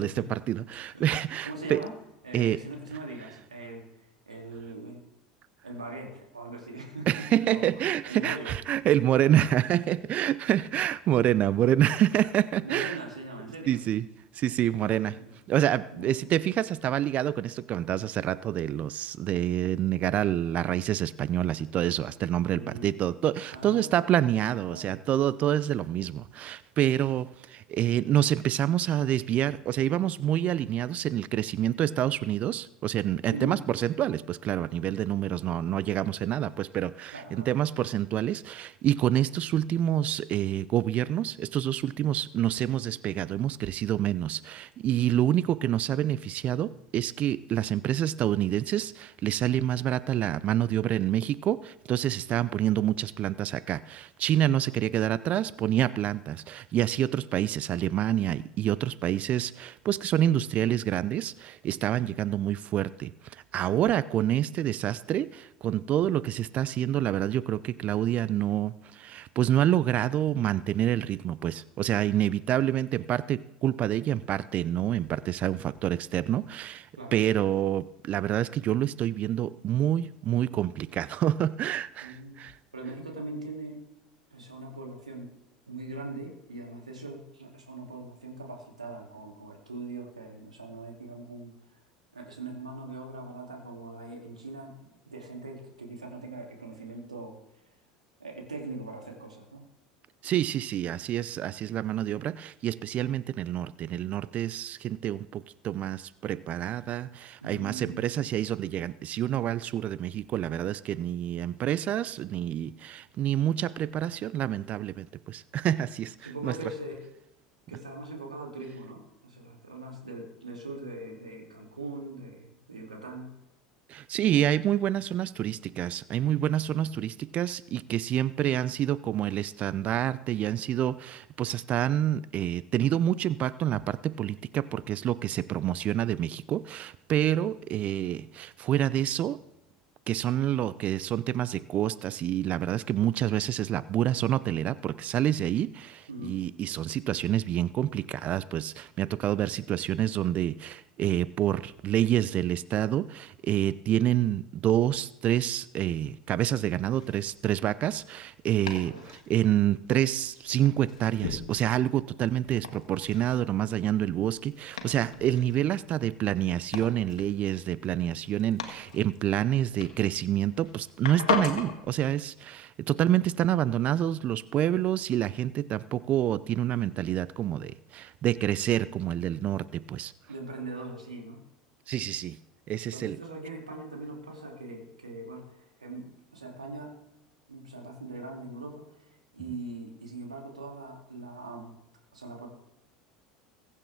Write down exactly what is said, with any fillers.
de este partido. ¿Cómo se Pe- llama? Eh, ese, eh, no ese no me digas. Eh, el, el baguette o algo así. No sé. el Morena. Morena, Morena. Morena se llama, ¿en Sí, serio? sí, sí, sí, Morena. O sea, eh, si te fijas, estaba ligado con esto que comentabas hace rato de los, de negar a las raíces españolas y todo eso, hasta el nombre del Ujú. partido. Todo, todo Ah, está planeado, o sea, todo, todo es de lo mismo. Pero eh, nos empezamos a desviar, o sea, íbamos muy alineados en el crecimiento de Estados Unidos, o sea, en, en ujú, temas porcentuales, pues claro, a nivel de números no, no llegamos en nada, pues, pero en claro. temas porcentuales. Y con estos últimos eh, gobiernos, estos dos últimos, nos hemos despegado, hemos crecido menos. Y lo único que nos ha beneficiado es que las empresas estadounidenses les sale más barata la mano de obra en México, entonces estaban poniendo muchas plantas acá. China no se quería quedar atrás, ponía plantas. Y así otros países, Alemania y y otros países, pues que son industriales grandes, estaban llegando muy fuerte. Ahora con este desastre, con todo lo que se está haciendo, la verdad yo creo que Claudia no, pues no ha logrado mantener el ritmo, pues. O sea, inevitablemente en parte culpa de ella, en parte no, en parte es un factor externo, Claro. pero la verdad es que yo lo estoy viendo muy, muy complicado. Mm, Pero México también tiene, o sea, una población muy grande y además de eso, o sea, es una población capacitada con, con estudios que, o sea, no es, digamos, un, eso no es mano de obra barata como la hay en China de gente que quizás no tenga el conocimiento eh, técnico para hacer cosas, ¿no? Sí, sí, sí, así es, así es la mano de obra y especialmente en el norte. En el norte es gente un poquito más preparada, hay más Ujú. empresas y ahí es donde llegan. Si uno va al sur de México, la verdad es que ni empresas ni, ni mucha preparación, lamentablemente, pues así es Supongo que, nuestra. se, que está más enfocado al turismo, ¿no? O sea, las zonas del, del sur de, de Cancún, de, de Yucatán. Sí, hay muy buenas zonas turísticas, hay muy buenas zonas turísticas y que siempre han sido como el estandarte y han sido, pues hasta han eh, tenido mucho impacto en la parte política porque es lo que se promociona de México, pero eh, fuera de eso, que son lo que son temas de costas y la verdad es que muchas veces es la pura zona hotelera porque sales de ahí. Ujú. Y, y son situaciones bien complicadas, pues me ha tocado ver situaciones donde eh, por leyes del Estado eh, tienen dos, tres eh, cabezas de ganado, tres, tres vacas eh, en tres, cinco hectáreas. O sea, algo totalmente desproporcionado, nomás dañando el bosque. O sea, el nivel hasta de planeación en leyes, de planeación en, en planes de crecimiento, pues no están ahí. O sea, es totalmente están abandonados los pueblos y la gente tampoco tiene una mentalidad como de, de crecer como el del norte, pues. De emprendedor, sí, ¿no? Sí, sí, sí. Ese es Entonces, el. esto aquí en España también nos pasa que, que, bueno, em, o sea, España mm, se es bastante grande en Europa y, y sin embargo toda la, la, o sea, la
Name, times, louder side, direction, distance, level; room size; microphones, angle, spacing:
voice 1, 0.0-1.8 2.3-2.6 7.1-13.0 13.7-14.1 14.3-15.2 15.5-82.6 100.2-116.5 123.9-139.4 140.1-158.9 159.3-180.1 181.9-182.4 182.7-183.2, right 11 dB, 40° right, 0.5 m, -27 dB
voice 2, 1.4-2.0 2.2-3.9 4.3-5.0 5.6-7.7 8.1-8.5 12.6-13.8 14.7-15.3 15.9-16.4 22.5-22.9 23.5-24.3 24.6-25.1 33.3-33.5 37.1-37.5 77.0-77.1 82.0-82.4 82.7-83.9 84.3-85.3 85.7-91.8 92.1-97.3 98.2-99.7 107.4-108.1 116.2-117.0 117.7-123.3 146.1-146.4 158.8-159.1 180.3-181.5 182.9-187.0 187.5-189.1 189.3-191.7 192.1-192.5, right 2 dB, 90° right, 2.9 m, -41 dB
Domestic sounds home sounds, 156.2-171.8, left 7 dB, 75° left, 1.8 m, -39 dB
22.0 x 8.3 x 3.6 m
figure-of-eight pair, 75°, 4 cm